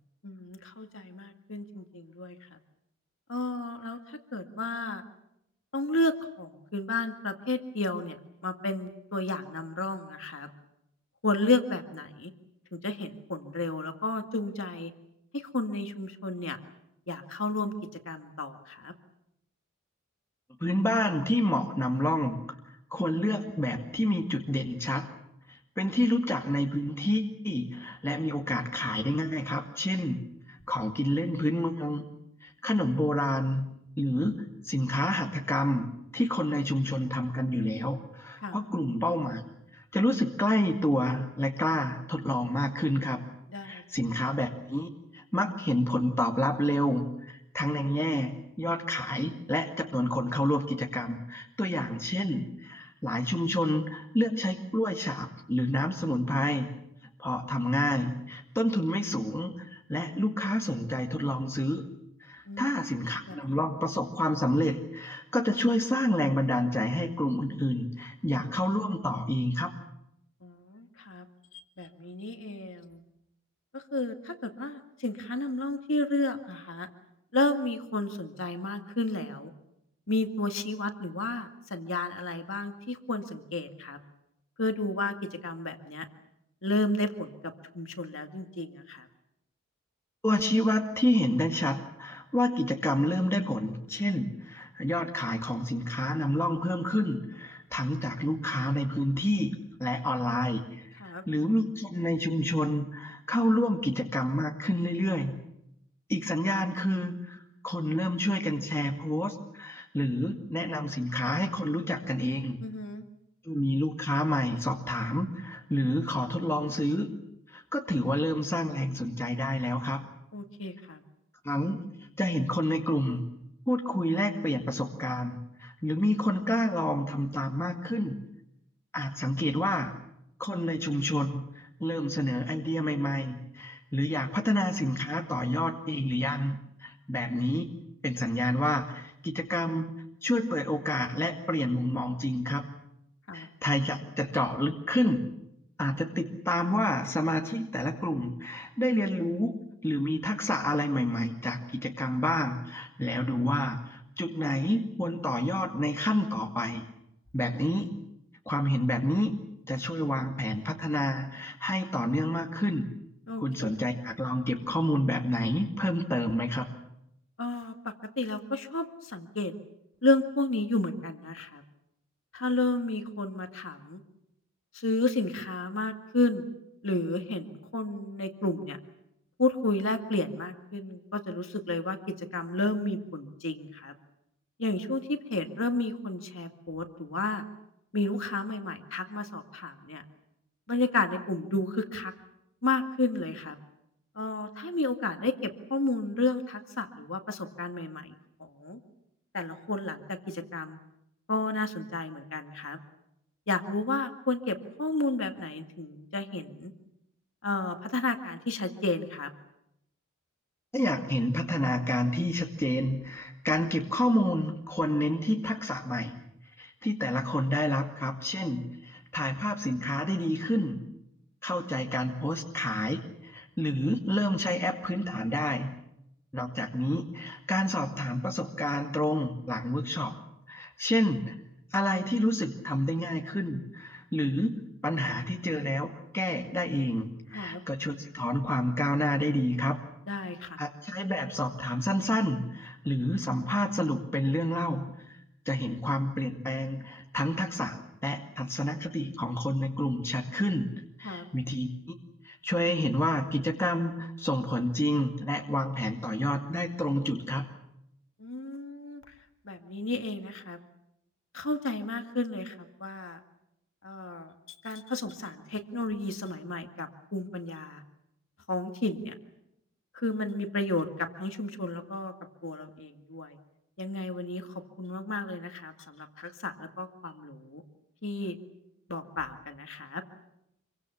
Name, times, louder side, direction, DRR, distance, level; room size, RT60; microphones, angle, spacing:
voice 1, 0.2-2.6 3.3-5.0 5.7-8.2 8.4-10.5 11.2-12.3 12.7-14.9 15.3-16.6 17.1-17.7 18.1-18.9 38.4-38.6 43.5-43.8 62.5-62.7 63.3-63.4 70.4-71.3 71.8-73.0 73.7-76.9 77.3-79.5 80.1-84.0 84.6-85.1 85.4-86.1 86.6-89.1 101.0-101.2 112.6-113.1 120.3-121.0 143.3-143.5 163.3-163.7 167.4-169.5 170.0-171.6 172.3-174.0 174.7-176.4 176.8-178.8 179.4-183.9 184.6-187.4 187.9-190.0 190.7-192.1 192.6-193.6 194.2-198.1 198.4-198.8 199.3-200.8 201.3-202.8 203.5-206.7 207.4-209.3 237.3-237.6 240.1-240.6 251.0-251.3 258.2-259.0 259.4-260.6 261.3-263.2 263.8-264.3 264.6-267.8 268.5-269.1 269.9-272.1 272.4-273.4 273.8-277.6 278.0-278.4 278.9-280.0, left 2 dB, 70° left, 6 dB, 2.1 m, -32 dB
voice 2, 20.6-22.4 22.9-25.1 25.5-30.2 30.5-32.1 32.4-33.7 34.0-39.4 39.7-43.3 43.6-48.3 48.6-56.7 57.2-61.9 62.2-69.7 90.2-105.4 106.1-112.6 113.4-117.1 117.5-120.0 121.4-121.8 122.2-123.2 123.7-128.2 128.9-129.9 130.4-137.7 138.0-139.9 140.2-142.6 143.3-145.2 145.8-149.5 149.8-156.8 157.3-157.9 158.5-159.4 159.7-162.9 163.4-166.7 210.7-216.1 216.6-220.8 221.4-225.7 226.3-230.2 230.5-231.4 231.7-239.8 240.6-245.2 245.5-250.7 251.0-252.0 252.3-257.5, left 1 dB, 10° left, 3 dB, 2.1 m, -29 dB
26.5 x 24.0 x 7.2 m, 0.80 s
head